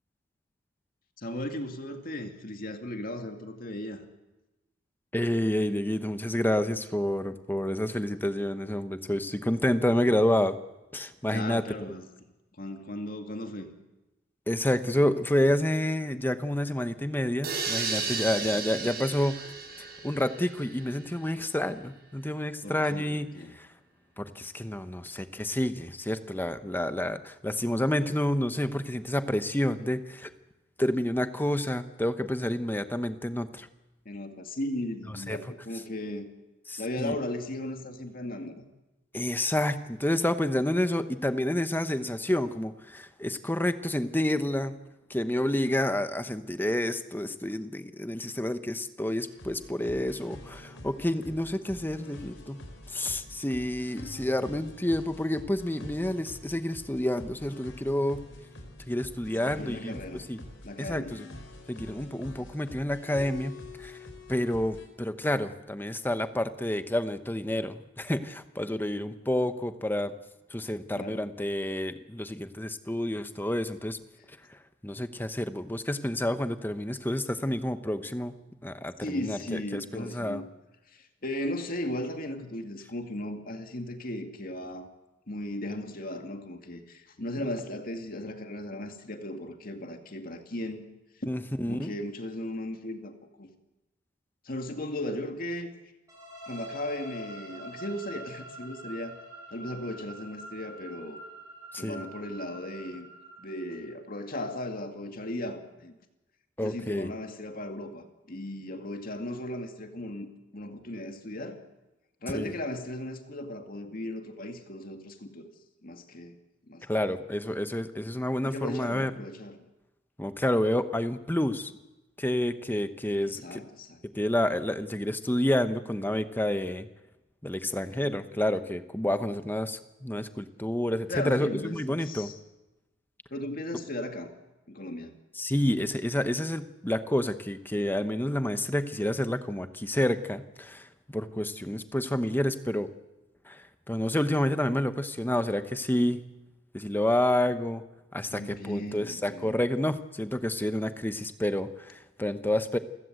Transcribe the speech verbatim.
Samuel, qué gusto verte. Felicidades por el grado, hace rato no te veía. Hey, hey, Dieguito, muchas gracias por, por esas felicitaciones, hombre. Soy, estoy contenta de haberme graduado. Claro, Imagínate. claro. has- ¿Cuándo, cuándo, cuándo fue? Exacto, eso fue hace ya como una semanita y media. Imagínate, ya, ya, ya, ya pasó un ratico y, y me he sentido muy extraño. Me he sentido muy ¿Por extraño qué? ¿Por y qué? porque es que no, no sé qué sigue, ¿cierto? La, la, la, lastimosamente no, no sé por qué siente esa presión de terminé una cosa, tengo que pensar inmediatamente en otra. En otra, sí, No sé, por- como que la vida sí. laboral exige a uno estar siempre andando. Exacto, entonces estaba pensando en eso y también en esa sensación, como es correcto sentirla, que me obliga a, a sentir esto, estoy en, en el sistema en el que estoy, es pues por eso, ok, y no sé qué hacer, Dieguito. Si, si darme un tiempo, porque pues mi, mi ideal es, es seguir estudiando, ¿cierto? Yo quiero seguir Seguir estudiando la y carrera, pues sí, la exacto, academia. sí, seguir un, po- un poco metido en la academia. Pero, pero claro, también está la parte de, claro, necesito dinero para sobrevivir un poco, para sustentarme Claro. durante los siguientes estudios, todo eso. Entonces, no sé qué hacer. ¿Vos, vos qué has pensado cuando termines? Que vos estás también como próximo a, a Sí, terminar. ¿Qué, qué sí, has próximo. pensado? Eh, no sé, igual también lo que tú dices, como que uno a veces siente que, que va muy, dejamos llevar, ¿no? Como que uno hace la, maes- la tesis, hace la carrera, hace la maestría, pero ¿por qué? ¿Para qué? ¿Para quién? Como Ujú. que muchas veces uno no entiende tampoco. O sea, no estoy con dudas. Yo creo que cuando acabe, me... aunque sí me gustaría, sí me gustaría tal vez aprovechar esa maestría, pero Sí, tomarlo por el lado de, de aprovechar, ¿sabes? Aprovecharía pues sí, ok. tomar una maestría para Europa y aprovechar no solo la maestría como un- una oportunidad de estudiar, realmente que Sí, la maestría es una excusa para poder vivir en otro país y conocer otras culturas, más que, más claro, que, eso, eso es, eso es una hay buena que forma de aprovecharlo, hay que ver. aprovecharlo. Como claro, veo, hay un plus que, que, que es que, Exacto, que exacto. tiene la- el, el seguir estudiando con una beca de, del extranjero. Claro, que voy a conocer nuevas, nuevas culturas, Claro, etcétera. Eso, sí, eso es muy pues bonito. es... Pero tú empiezas a estudiar acá, en Colombia. Sí, ese- esa, esa es el- la cosa, que, que al menos la maestría quisiera hacerla como aquí cerca, por cuestiones pues familiares, pero, pero no sé, últimamente también me lo he cuestionado. ¿Será que sí? ¿Que sí lo hago? ¿Hasta qué Ok, punto ok. está correcto? No, siento que estoy en una crisis, pero, pero en todo aspecto.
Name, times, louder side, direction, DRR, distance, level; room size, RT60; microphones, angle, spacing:
voice 1, 1.2-4.0 11.3-12.1 12.6-13.7 18.1-18.6 22.6-23.5 34.1-36.3 36.8-38.7 59.4-60.2 60.6-61.2 70.9-71.3 79.0-80.5 80.9-84.9 85.3-90.8 91.2-91.3 91.7-93.5 94.4-95.7 96.5-99.2 99.5-101.2 101.8-103.1 103.4-105.9 106.6-111.6 112.2-115.5 115.8-116.4 116.7-117.1 118.4-119.6 123.2-124.0 127.6-128.1 131.1-132.4 133.3-134.3 134.7-135.1 148.3-149.6, left 1 dB, 50° left, 6 dB, 2.2 m, -37 dB
voice 2, 5.1-10.6 10.9-11.6 14.5-19.3 19.8-23.3 23.5-23.7 24.2-30.3 30.8-33.7 35.3-35.4 36.7-37.1 39.1-44.8 45.1-52.6 52.9-58.2 58.9-60.4 60.8-61.3 61.7-64.0 64.3-70.1 70.5-74.0 74.8-78.3 78.6-80.4 91.3-91.9 101.7-102.0 106.6-107.1 112.3-112.5 116.9-119.1 120.2-121.7 122.2-123.6 124.1-126.9 127.4-132.3 135.3-142.9 143.5-146.2 146.7-147.8 148.1-152.8, left 1 dB, 10° left, 10 dB, 1.0 m, -29 dB
sound 1, 17.4-21.2, right 4 dB, 55° right, 6.4 m, -34 dB
sound 2, 49.2-64.9, left 1 dB, 75° left, 4.5 m, -46 dB
sound 3, 96.1-103.9, right 1 dB, 20° right, 7.6 m, -45 dB
28.5 x 16.5 x 7.9 m, 1.0 s
head